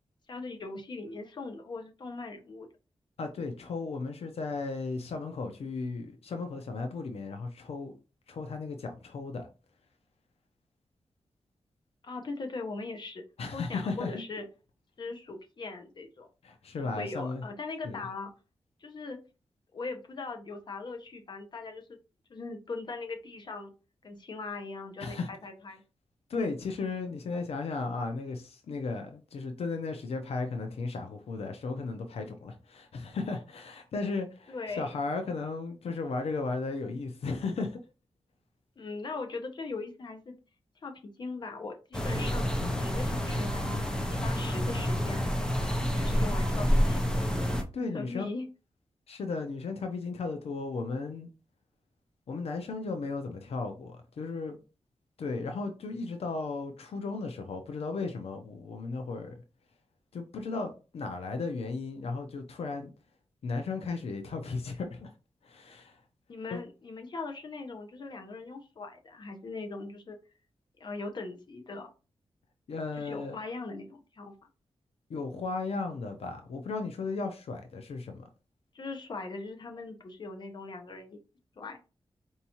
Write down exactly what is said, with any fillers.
像是游戏里面送的，或者是动漫人物的。啊，对，抽我们是在校门口去校门口的小卖部里面，然后抽抽他那个奖抽的。啊，对对对，我们也是抽奖或者是吃薯片这种是吧？会有，呃，校门但那个对。打就是我也不知道有啥乐趣，反正大家就是就是蹲在那个地上跟青蛙一样，就在那里拍拍拍。对，其实你现在想想啊，那个那个就是蹲在那使劲拍，可能挺傻乎乎的，手可能都拍肿了。但是小孩对，儿可能就是玩这个玩的有意思。嗯，那我觉得最有意思还是跳皮筋吧。我记得上一个小时八十个时间，就是用来跳皮筋，对，女生很迷。是的，女生跳皮筋跳得多，我们我们男生就没有怎么跳过，就是对，然后就一直到初中的时候，不知道为什么我我们那会儿就不知道哪来的原因，然后就突然男生开始也跳皮筋儿了。你们你们跳的是那种就是两个人用甩的，还是那种就是呃有等级的，就是有呃，花样的那种跳法？有花样的吧？我不知道你说的要甩的是什么。就是甩的，就是他们不是有那种两个人一起甩，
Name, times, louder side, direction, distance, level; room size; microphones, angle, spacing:
voice 1, 0.3-2.7 12.0-13.2 13.5-14.5 15.0-16.3 16.8-18.3 18.8-19.2 19.7-22.0 22.3-23.7 24.0-25.8 34.5-34.9 38.8-40.4 40.8-42.5 42.8-45.2 46.0-47.1 47.9-48.5 66.3-70.2 70.8-71.9 72.9-74.3 78.7-81.2 81.6-81.9, left 3 dB, 45° left, 0.8 m, -40 dB
voice 2, 3.2-7.9 8.3-9.5 13.4-14.2 16.4-17.4 17.8-18.0 25.0-25.3 26.3-37.8 42.6-42.8 47.7-48.3 49.1-51.3 52.3-54.6 55.2-59.3 60.1-62.9 63.4-65.1 65.4-66.0 66.5-66.6 72.7-73.3 75.1-78.3, left 3 dB, 80° left, 0.6 m, -35 dB
sound 1, 41.9-47.6, equal, 5° left, 0.6 m, -28 dB
4.5 x 2.8 x 2.9 m
wide cardioid pair, 135°, 10 cm